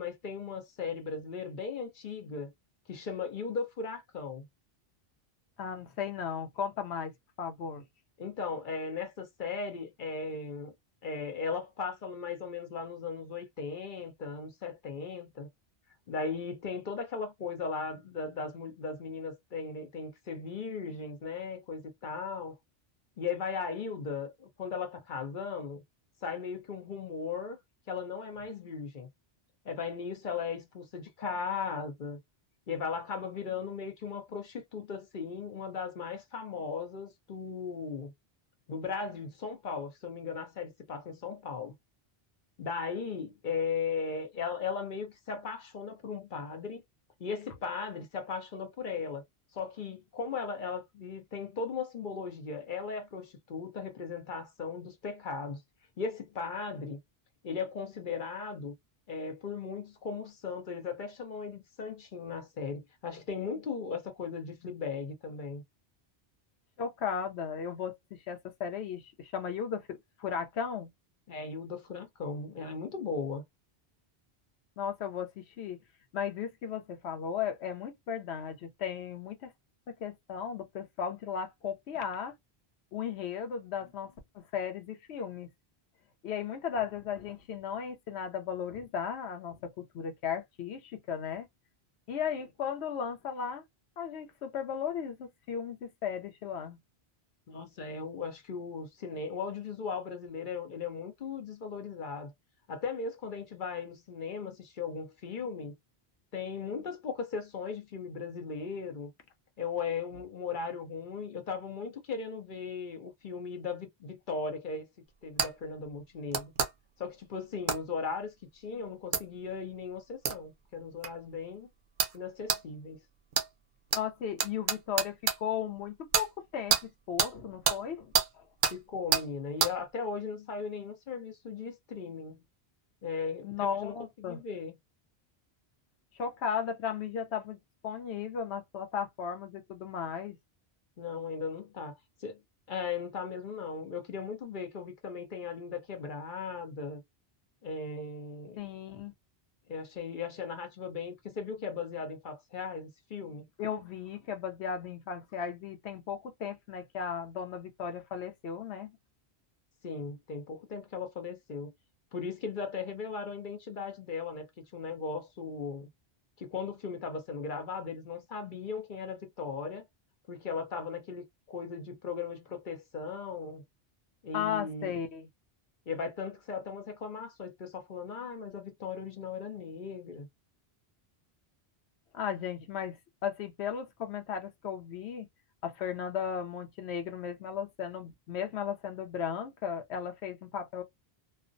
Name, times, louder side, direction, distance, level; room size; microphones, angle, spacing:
voice 1, 0.0-2.5 2.9-4.5 8.2-10.7 11.0-15.5 16.1-22.5 23.2-25.8 26.2-27.6 27.9-29.1 29.6-32.2 32.7-38.1 38.7-41.7 42.6-46.8 47.2-49.2 49.5-55.6 56.0-57.0 57.4-58.7 59.1-65.6 71.3-73.4 97.5-102.3 102.7-105.7 106.3-109.1 109.6-114.9 115.2-116.5 117.0-121.7 122.1-123.0 128.7-132.4 133.0-134.7 141.0-142.4 142.7-147.0 147.6-148.6 149.7-153.5 159.8-161.7 162.1-165.9 166.4-169.8 170.3-173.6 174.2-175.0 175.9-180.3, left 5 dB, 55° left, 0.8 m, -37 dB
voice 2, 5.6-7.1 7.4-7.8 66.8-70.9 74.8-75.8 76.1-79.5 80.0-82.3 82.9-85.5 86.2-91.5 92.1-93.6 94.0-96.8 123.9-126.8 127.1-128.4 133.4-134.4 136.1-137.6 137.8-140.4 148.6-149.1 153.6-158.9 174.3-175.3 182.1-185.3 185.6-190.8, left 7 dB, 85° left, 0.9 m, -36 dB
sound 1, 115.4-115.5 116.3-116.7 117.7-117.8 119.1-119.2 120.2-120.4 121.0-121.1 122.0-122.1 122.5-122.6 123.3-123.5 123.9-124.0 124.4-125.4 126.1-126.3 126.7-126.8 127.2-127.3 127.6-127.8 128.1-128.3 128.6-128.7 129.1-129.2 129.6-129.7, right 6 dB, 55° right, 0.7 m, -27 dB
2.4 x 2.0 x 2.4 m
omnidirectional pair, 1.1 m